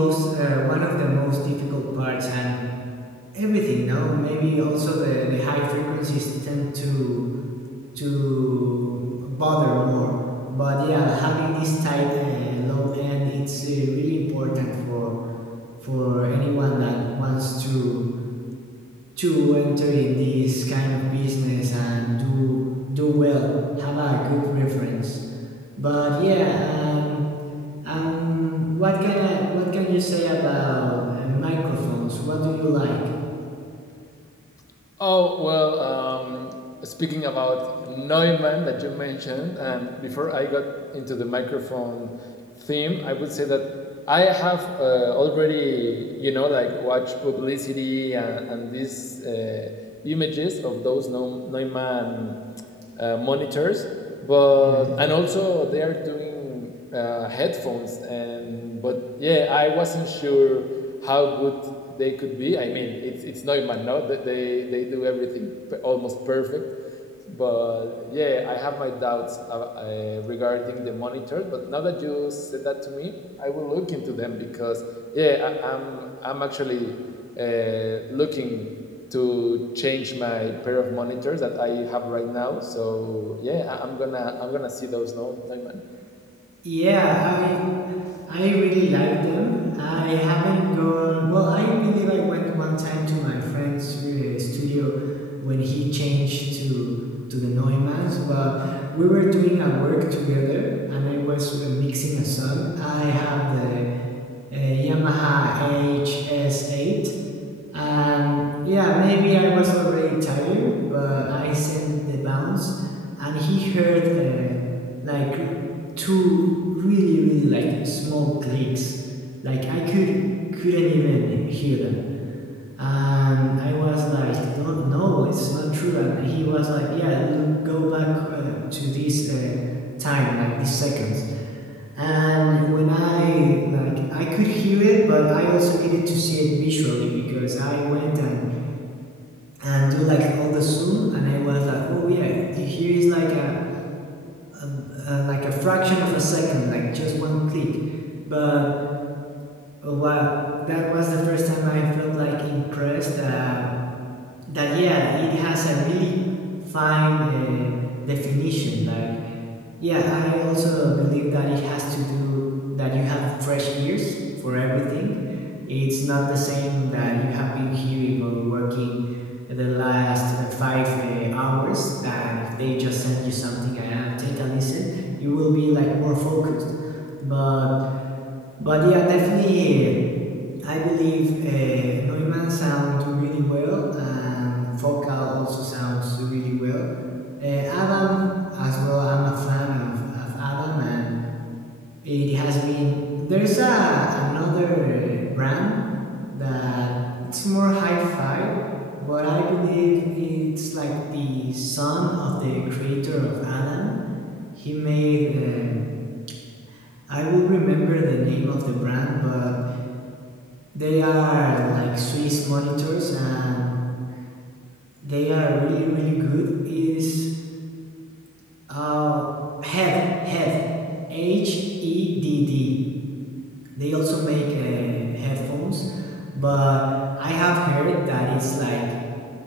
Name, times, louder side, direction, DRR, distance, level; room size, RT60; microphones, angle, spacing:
voice 1, 0.0-2.7 3.3-7.2 8.0-10.1 10.5-15.1 15.8-18.1 19.2-22.6 22.9-23.5 23.8-25.2 25.8-27.2 27.8-33.0 54.6-54.8 86.6-87.6 87.9-88.0 88.3-95.1 95.4-96.9 97.3-104.0 104.5-107.1 107.7-112.7 113.2-114.6 115.0-115.5 116.0-118.9 119.4-120.2 120.5-122.0 122.8-129.6 130.0-131.5 132.0-138.6 139.6-143.5 144.5-148.0 148.3-148.7 149.8-150.3 150.6-153.7 154.5-156.2 156.7-157.7 158.0-159.4 159.8-162.4 162.7-164.2 164.4-169.0 169.5-177.9 178.6-179.9 180.6-186.9 187.4-188.2 188.5-191.1 192.0-195.8 196.3-197.0 197.3-198.5 199.0-203.9 204.6-205.8 207.1-209.8 210.7-213.7 215.0-217.3 218.7-219.3 219.6-220.6 221.1-222.7 223.8-228.8, equal, 80° right, -3 dB, 2.0 m, -22 dB
voice 2, 35.0-40.7 40.9-42.1 42.6-43.6 44.1-49.7 50.0-52.3 53.0-53.8 54.2-60.6 61.0-61.6 61.9-66.6 67.3-73.1 73.4-74.8 75.1-76.9 77.4-78.7 79.1-85.8, left 2 dB, 15° left, 7 dB, 0.4 m, -24 dB
14.5 x 6.7 x 3.3 m, 2.4 s
head